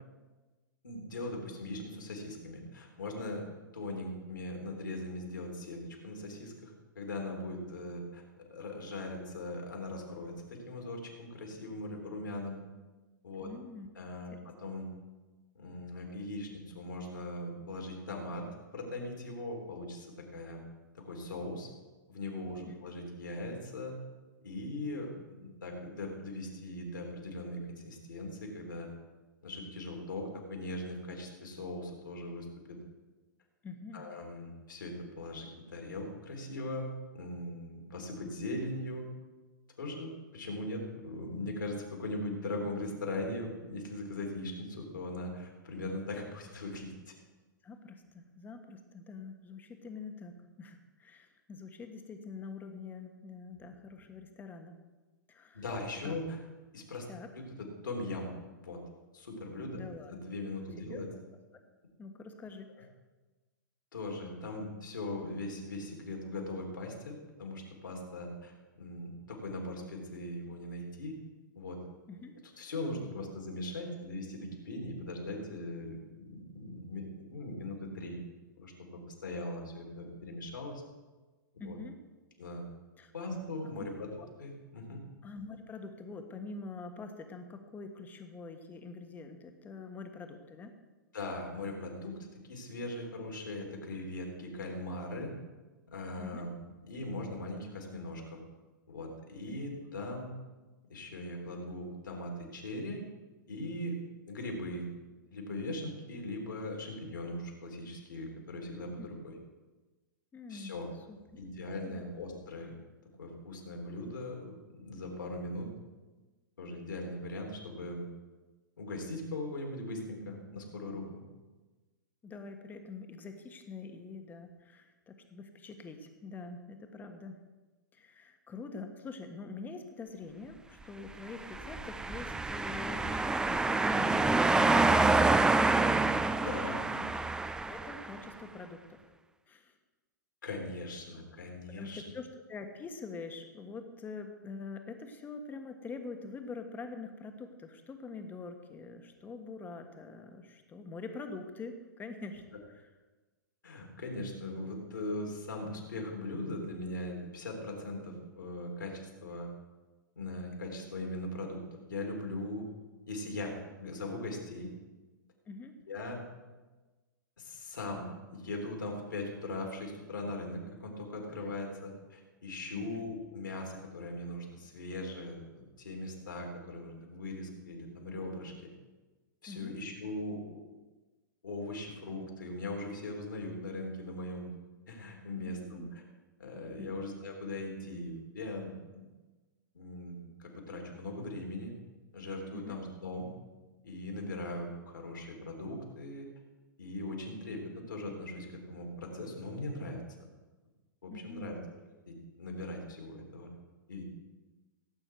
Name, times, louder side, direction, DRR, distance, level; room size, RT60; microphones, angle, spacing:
voice 1, 0.8-3.4 3.7-12.6 13.2-13.5 13.9-14.9 15.5-18.5 18.7-20.6 20.9-21.7 22.1-24.0 24.4-28.9 29.4-32.8 33.9-39.1 39.8-47.1 55.5-56.4 56.7-57.1 57.3-58.3 58.6-58.8 59.1-59.8 60.1-61.1 63.9-71.1 71.5-71.8 72.6-78.2 78.5-80.8 81.5-81.8 82.4-82.6 83.1-84.1 84.4-85.0 91.1-92.2 92.5-95.3 95.9-96.5 96.9-98.4 98.9-100.3 100.9-103.0 103.5-103.9 104.3-104.9 105.3-109.4 110.5-110.8 111.4-112.8 113.2-115.7 116.6-118.0 118.8-121.2 136.4-137.0 140.4-142.0 153.6-159.5 160.1-162.7 163.1-164.7 165.9-166.2 167.4-178.5 179.4-180.6 181.4-184.5 184.9-186.0 186.4-189.0 189.7-190.1 190.4-191.7 192.1-193.3 193.8-196.3 196.8-200.3 201.0-201.8 202.1-203.5 203.9-204.0, left 2 dB, 70° left, 1 dB, 3.4 m, -40 dB
voice 2, 13.4-13.9 14.3-14.4 22.7-22.8 33.6-34.0 47.6-54.8 55.3-55.6 56.0-56.2 57.1-57.3 59.7-60.1 60.9-61.2 61.5-61.6 62.0-62.9 72.1-72.3 81.6-82.0 83.0-83.1 83.8-83.9 85.2-90.7 96.2-96.5 99.5-99.6 109.0-109.1 110.3-110.7 111.1-111.2 111.9-112.1 122.2-127.4 127.9-135.2 136.4-136.9 137.6-139.0 139.5-139.8 141.8-152.9 165.5-165.8 171.4-171.5 172.7-173.0 179.5-179.7 185.4-185.9 186.8-186.9 192.5-192.8 201.1-201.6, left 4 dB, 15° left, 6 dB, 1.5 m, -45 dB
sound 1, 131.4-138.2, right 3 dB, 5° right, 0.5 m, -27 dB
17.5 x 8.8 x 4.7 m, 1.2 s
figure-of-eight pair, 105°, 11 cm